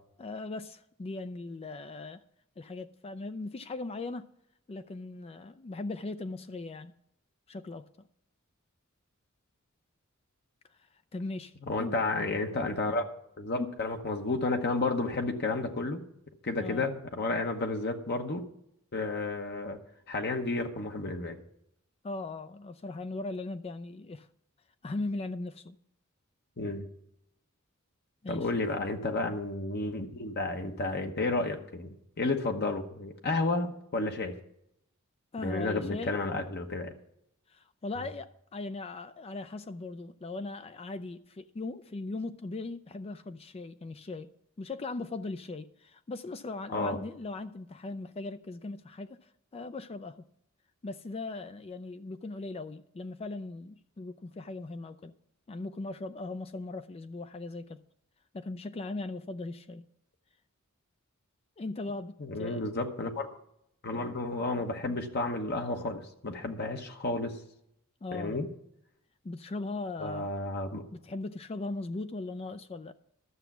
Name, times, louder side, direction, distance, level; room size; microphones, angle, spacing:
voice 1, 0.2-2.2 2.6-4.3 4.7-6.9 7.5-7.9 11.1-12.0 16.6-16.8 22.0-24.3 24.8-25.8 28.2-28.5 35.3-36.2 37.5-44.3 44.6-50.2 50.8-55.1 55.5-57.8 58.3-59.8 61.6-62.7 68.0-68.4 69.2-70.4 70.9-72.9, left 3 dB, 30° left, 0.4 m, -39 dB
voice 2, 11.7-13.0 13.4-16.0 16.4-18.4 18.9-19.8 20.1-21.4 26.6-26.9 28.3-34.3 35.4-36.9 46.7-47.0 62.2-63.3 63.8-67.4 68.1-68.5 70.0-70.8, left 2 dB, 50° left, 1.0 m, -31 dB
12.5 x 6.9 x 6.1 m
head